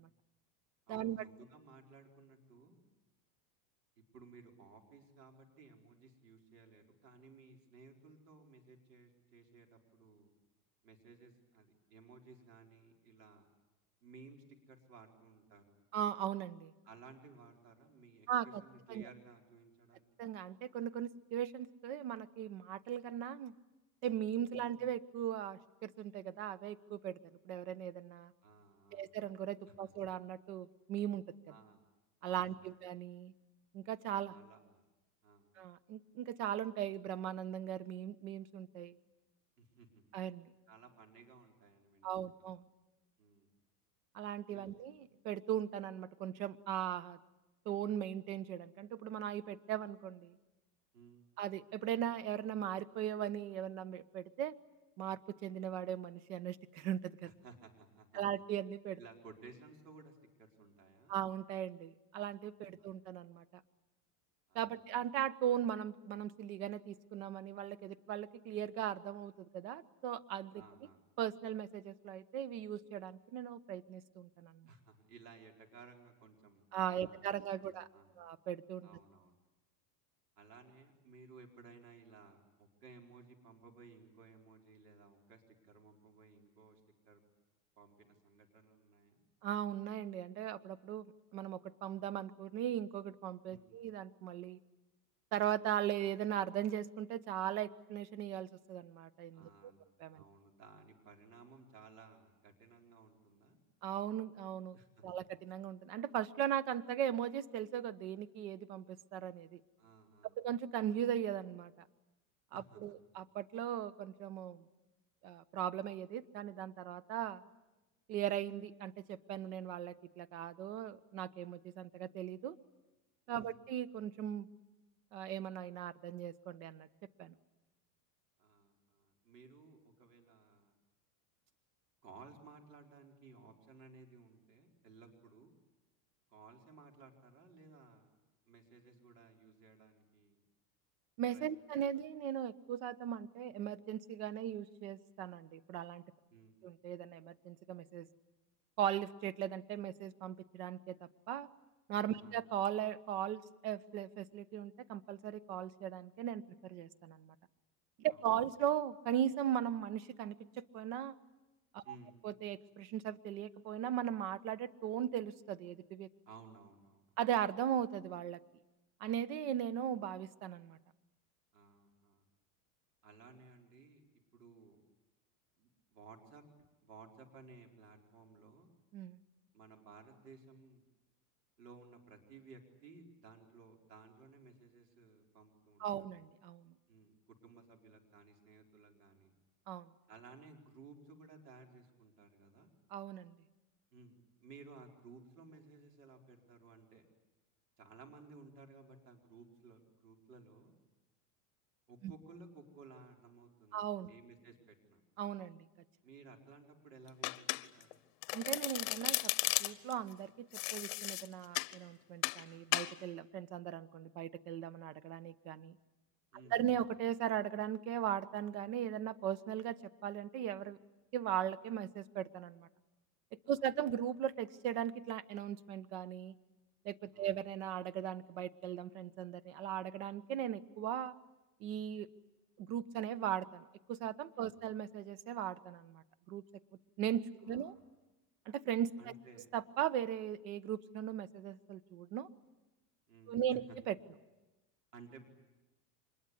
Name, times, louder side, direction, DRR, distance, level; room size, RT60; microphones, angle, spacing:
voice 1, 0.9-2.8 4.0-10.3 10.8-13.5 14.0-15.8 16.8-20.1 24.5-24.8 28.4-29.1 29.7-29.9 31.5-31.8 32.2-32.7 34.2-34.9 35.2-35.5 39.6-40.1 40.7-42.3 43.2-43.5 44.5-44.7 50.9-51.3 57.2-58.1 58.9-61.2 62.6-62.9 64.5-64.8 70.5-71.0 74.7-77.2 77.5-78.2 78.8-79.4 80.4-87.2 87.8-89.2 93.5-93.8 99.3-99.8 100.1-103.6 104.7-105.0 109.8-110.4 112.5-113.0 123.3-123.6 128.4-130.8 132.0-135.5 136.3-138.2 138.4-140.4 141.3-141.5 141.8-141.9 146.3-146.6 152.2-152.4 158.1-158.3 161.8-162.2 166.3-167.1 171.5-172.2 173.0-174.0 174.3-174.8 175.6-176.4 176.8-178.7 179.5-180.9 181.6-186.1 186.9-189.3 190.1-192.7 193.9-197.0 197.8-200.7 201.9-205.0 206.0-208.0 216.3-216.6 223.4-223.6 227.1-227.4 234.4-234.6 237.4-237.9 239.0-239.5 243.1-243.8 244.9-245.2, right 4 dB, 85° right, 2 dB, 4.8 m, -58 dB
voice 2, 15.9-16.7 18.3-18.6 18.9-19.0 20.2-23.5 24.0-27.2 27.4-28.3 28.9-31.2 32.2-33.3 33.7-34.3 35.6-38.9 40.1-40.5 42.0-42.7 44.1-47.2 47.6-50.4 51.4-54.5 55.0-57.3 58.1-59.0 61.1-63.6 64.5-70.6 71.2-74.7 76.7-77.9 78.2-78.9 89.4-91.1 91.3-94.6 95.3-99.5 100.0-100.2 103.8-104.8 105.0-109.6 110.4-111.7 112.5-114.6 115.2-117.4 118.1-122.6 123.3-124.5 125.1-126.9 127.2-127.3 141.2-146.0 146.6-148.1 148.8-151.0 151.3-151.5 151.9-157.3 158.0-161.2 161.7-161.9 162.2-166.1 167.2-168.4 169.0-170.8 178.9-179.2 185.8-186.7 189.7-189.9 192.9-193.4 202.0-202.1 203.7-204.1 205.2-205.6 208.3-209.3 209.6-215.8 216.5-220.8 221.1-222.7 223.5-226.3 226.8-231.1 231.6-232.1 232.6-236.4 237.0-237.7 238.5-239.1 239.5-242.3 243.3-244.0, right 10 dB, 60° right, 14 dB, 1.3 m, -38 dB
Domestic sounds home sounds, 207.2-207.9 208.2-209.9 210.5-211.7 212.2-212.4 212.7-212.9, left 20 dB, 50° left, 1.1 m, -35 dB
25.5 x 21.5 x 9.8 m, 1.0 s
supercardioid pair, 115°, 47 cm